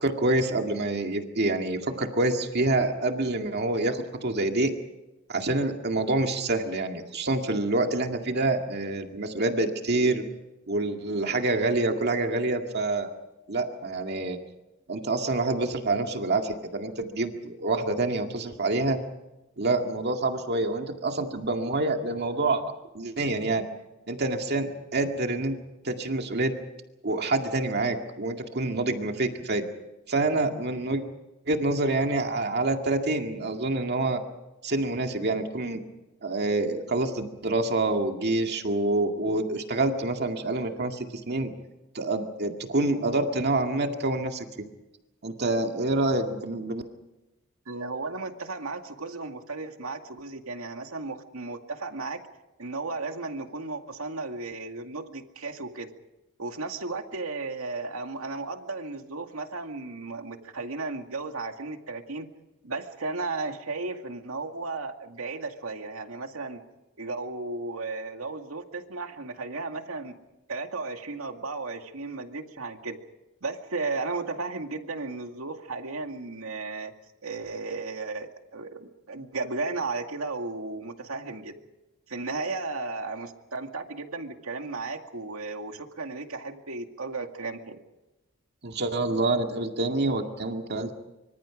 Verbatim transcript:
فكر كويس قبل ما يف... يعني يفكر كويس فيها قبل ما هو ياخد خطوة زي دي، عشان الموضوع مش سهل يعني، خصوصا في الوقت اللي احنا فيه ده. آه، المسؤوليات بقت كتير والحاجة غالية، كل حاجة غالية، فلا يعني انت اصلا الواحد بيصرف على نفسه بالعافية، فان انت تجيب واحدة تانية وتصرف عليها، لا الموضوع صعب شوية. وانت اصلا تبقى مهيأ للموضوع ذهنيا يعني، انت نفسيا قادر ان انت تشيل مسؤولية وحد تاني معاك، وانت تكون ناضج بما فيه الكفاية. فانا من وجهة نظري يعني ع- على التلاتين اظن ان هو سن مناسب، يعني تكون آه، خلصت الدراسة والجيش و- واشتغلت مثلا مش اقل من خمس ست سنين، ت- تكون قدرت نوعا ما تكون نفسك فيه. انت ايه رأيك بال- هو انا متفق معاك في جزء ومختلف معاك في جزء تاني. يعني مثلا مخ- متفق معاك ان هو لازم نكون وصلنا ل- للنضج الكافي وكده. وفي نفس الوقت آه، انا مقدر ان الظروف مثلا م- متخلينا نتجوز على سن ال ثلاثين. بس انا شايف ان هو بعيدة شوية. يعني مثلا لو آه، لو الظروف تسمح نخليها مثلا ثلاثة وعشرين اربعة وعشرين، ما تزيدش عن كده. بس آه، انا متفهم جدا ان الظروف حاليا آه، آه، جبرانة على كده، ومتفهم جدا. في النهاية أنا استمتعت جدا بالكلام معاك، و- وشكرا ليك. أحب يتكرر الكلام تاني. ان شاء الله نتقابل تاني وكمان كمان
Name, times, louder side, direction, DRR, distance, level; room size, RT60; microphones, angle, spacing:
voice 1, 0.0-4.7 5.3-10.2 10.7-13.1 13.5-14.4 14.9-19.0 19.6-22.6 22.9-23.6 24.1-25.6 25.8-26.5 27.0-29.6 30.1-31.0 31.5-34.2 34.6-35.8 36.2-41.5 41.9-44.7 45.2-46.8 88.6-90.9, right 2 dB, 50° right, 4 dB, 2.1 m, -27 dB
voice 2, 47.7-52.2 52.6-55.9 56.4-62.3 62.6-66.6 67.0-70.1 70.5-73.0 73.4-76.9 77.2-81.5 82.1-87.8, right 3 dB, 90° right, 5 dB, 2.2 m, -34 dB
25.5 x 25.0 x 5.1 m, 1.0 s
head